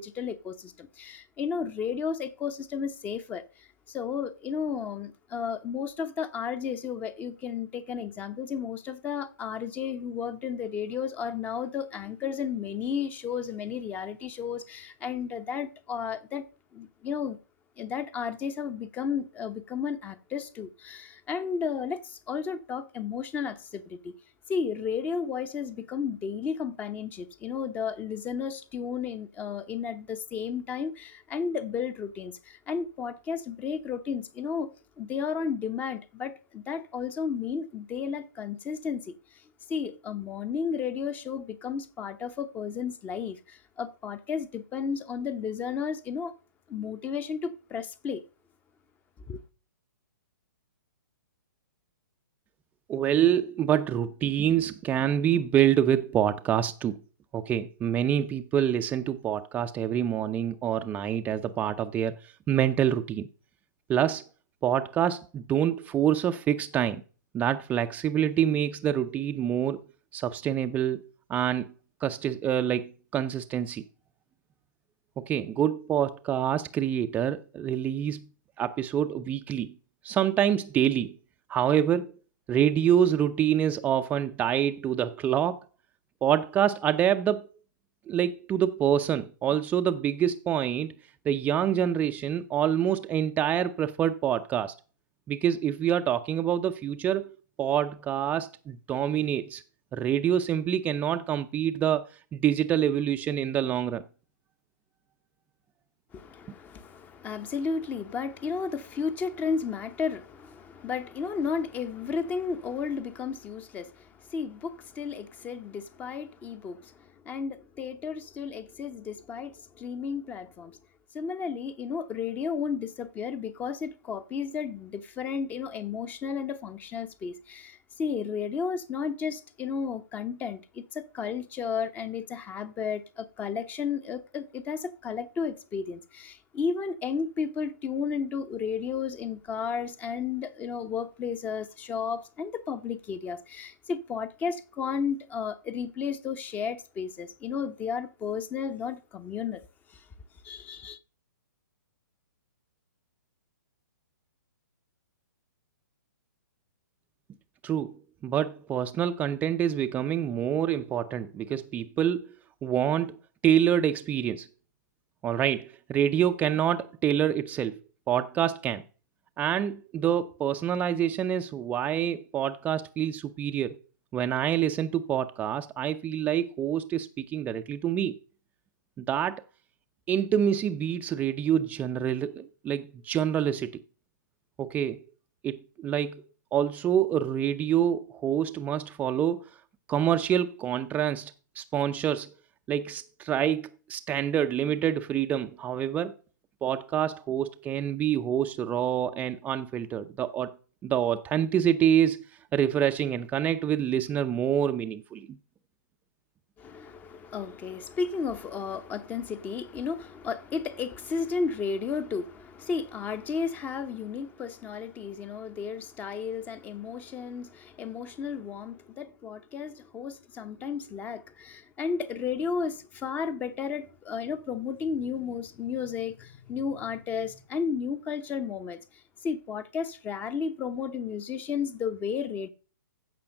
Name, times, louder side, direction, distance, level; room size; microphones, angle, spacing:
voice 1, 0.0-16.4 16.7-17.4 17.8-24.1 24.5-34.7 35.0-39.4 39.7-46.3 46.7-48.2 49.3-49.4 106.1-120.7 121.1-149.6 149.9-150.1 150.4-151.0 206.6-232.5, left 6 dB, 15° left, 0.8 m, -33 dB
voice 2, 52.9-57.0 57.3-63.3 63.9-64.2 64.6-67.0 67.3-69.8 70.1-71.0 71.3-71.7 72.0-73.8 75.2-78.3 78.6-79.7 80.0-81.2 81.5-82.1 82.5-85.6 86.2-87.5 88.1-90.9 91.2-94.7 95.3-97.3 97.6-99.6 99.9-104.0 157.6-158.0 158.2-162.3 162.6-163.2 163.4-164.5 165.2-167.8 168.1-168.8 169.4-173.8 174.1-178.2 179.0-179.4 180.1-183.8 184.6-185.0 185.4-186.2 186.5-189.5 189.9-192.3 192.7-196.1 196.6-200.5 200.8-202.2 202.5-205.4, right 10 dB, 15° right, 0.5 m, -26 dB
15.0 x 5.7 x 6.4 m
figure-of-eight pair, 120°, 11 cm